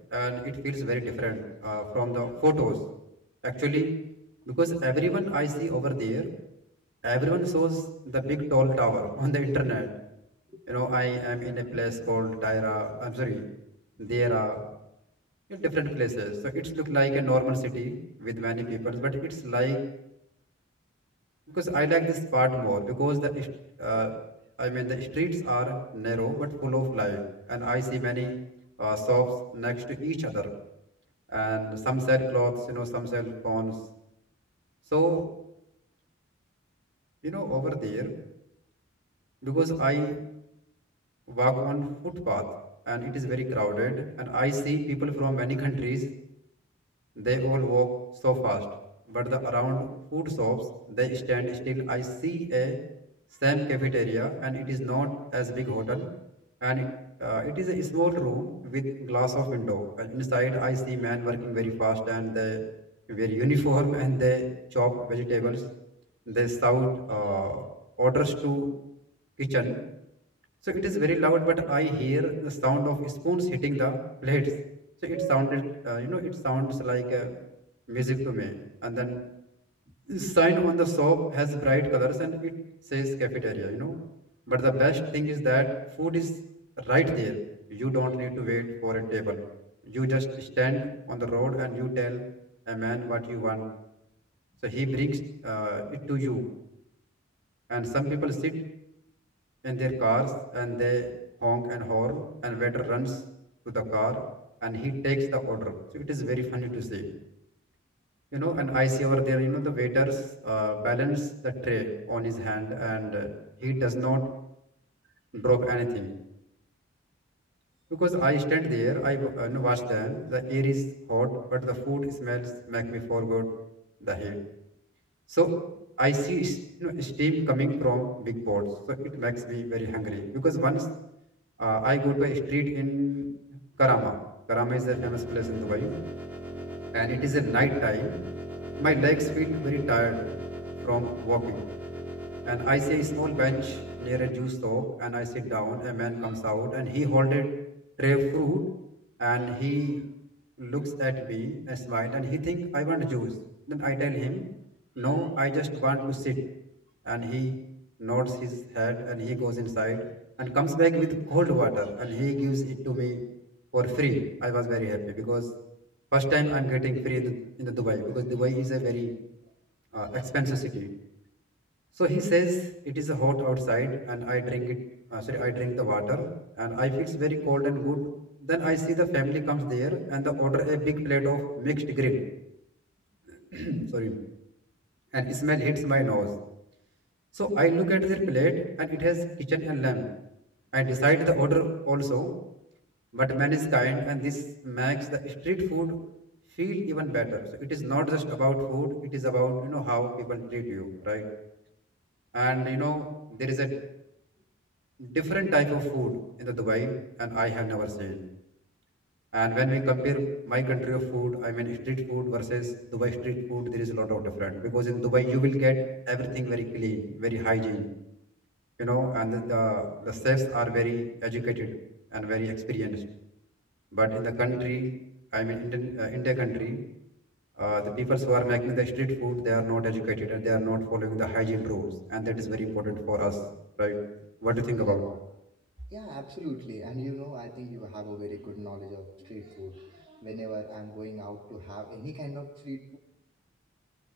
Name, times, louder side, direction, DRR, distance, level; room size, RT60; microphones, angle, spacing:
voice 1, 0.1-2.8 3.4-3.9 4.5-6.3 7.0-9.9 10.7-13.4 14.0-14.6 15.5-19.8 21.5-23.5 23.8-24.1 24.6-27.2 27.5-28.3 28.8-30.5 31.3-33.7 34.9-35.2 37.2-38.1 39.4-40.1 41.3-42.4 42.9-46.1 47.2-47.9 48.2-48.6 49.1-49.9 50.1-50.6 50.9-52.8 53.4-56.1 56.6-56.8 57.2-62.6 63.1-64.5 64.7-65.6 66.3-67.6 68.0-68.7 69.4-69.8 70.6-74.5 75.0-77.4 77.9-79.2 80.1-82.5 82.9-84.0 84.5-85.7 86.0-86.3 86.8-87.4 87.7-89.4 89.8-92.2 92.7-93.7 94.6-96.5 97.7-98.5 99.6-101.1 101.4-103.2 103.7-104.2 104.6-107.1 108.3-113.3 113.6-114.2 115.3-116.1 117.9-120.8 121.1-123.4 124.0-124.4 125.3-125.5 126.0-130.9 131.6-133.3 133.8-134.2 134.5-136.0 136.9-138.2 138.8-140.3 140.8-141.6 142.5-147.5 148.0-148.6 149.2-150.0 150.6-153.3 153.7-154.5 155.0-156.4 157.0-157.5 158.0-160.0 160.4-163.2 163.7-165.5 166.1-169.1 169.9-170.9 172.0-174.8 175.1-176.3 176.6-178.0 178.4-182.2 183.3-184.2 185.1-186.3 187.3-189.2 189.5-190.1 190.7-192.3 193.1-195.9 196.6-201.2 202.3-203.8 205.0-206.9 207.2-208.2 209.3-215.8 216.1-217.9 218.8-221.7 222.1-223.0 223.9-224.9 225.3-226.8 227.6-233.4 233.8-234.0 234.4-235.0, right 1 dB, 65° right, 3 dB, 5.4 m, -27 dB
voice 2, 75.1-75.4 224.4-224.6 234.8-235.2 235.9-243.0, right 2 dB, 30° right, -2 dB, 3.1 m, -39 dB
sound 1, 134.9-144.3, equal, 10° right, 2.4 m, -38 dB
22.5 x 22.0 x 7.3 m, 0.81 s
head